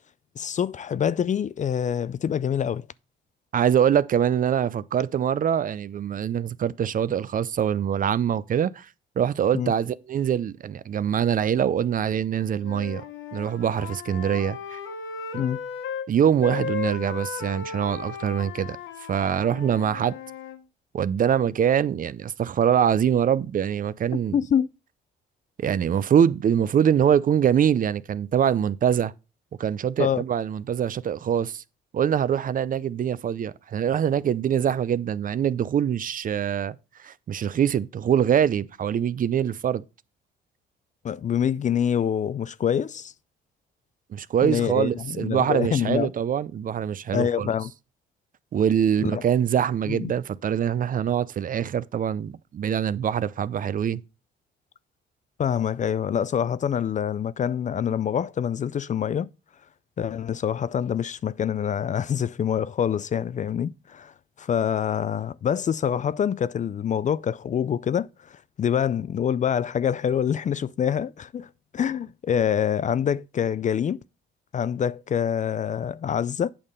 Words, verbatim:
الصبح بدري آه، بتبقى جميلة قوي. عايز اقول لك كمان ان انا فكرت مره، يعني بما انك ذكرت الشواطئ الخاصه والم- والعامه وكده، رحت قلت مم. عايزين ننزل، يعني جمعنا العيله وقلنا عايزين ننزل ميه، نروح بحر في اسكندريه مم. يوم واحد ونرجع، بس يعني مش هنقعد اكتر من كده. فروحنا مع حد ودانا مكان، يعني استغفر الله العظيم يا رب، يعني مكان، يعني المفروض المفروض ان هو يكون جميل، يعني كان تبع المنتزه، وكان شاطئ اه. تبع المنتزه، شاطئ خاص. قلنا هنروح هنلاقي هناك الدنيا فاضيه، احنا رحنا هناك الدنيا زحمه جدا، مع ان الدخول مش مش رخيص، الدخول غالي بحوالي مية جنيه للفرد. ب مية جنيه ومش كويس؟ مش كويس ليه ايه خالص، يعني؟ ده البحر مش حلو لا. طبعا، البحر مش حلو ايوه فاهم. خالص، لا. والمكان زحمه جدا، فاضطرينا ان احنا نقعد في الاخر طبعا بعيد عن البحر بحبه حلوين. فاهمك ايوه. لا صراحة ال- المكان انا لما رحت ما نزلتش المية، لان صراحة ده مش مكان ان انا انزل فيه مية خالص يعني فاهمني. فبس صراحة كانت الموضوع كخروج وكده. دي بقى نقول بقى الحاجة الحلوة اللي احنا شفناها. آه، عندك جليم، عندك آه، عزة.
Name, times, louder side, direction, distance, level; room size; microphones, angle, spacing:
voice 1, 0.4-2.9 9.5-9.7 15.4-15.6 24.3-24.7 30.0-30.2 41.0-43.1 44.4-46.1 47.1-47.7 49.0-49.3 49.9-50.1 55.4-59.3 60.0-74.0 74.5-76.5, left 8 dB, 40° left, 0.4 m, -26 dB
voice 2, 3.5-8.9 9.2-13.0 13.3-14.8 16.1-18.8 19.1-20.1 20.9-24.4 25.6-29.1 29.6-31.6 31.9-36.8 37.0-39.8 44.1-47.5 48.5-54.0, right 9 dB, 45° right, 0.5 m, -24 dB
Wind instrument woodwind instrument, 12.6-16.1 16.4-20.6, left 6 dB, 85° left, 1.5 m, -35 dB
8.6 x 3.7 x 6.6 m
cardioid pair, 90°, 20 cm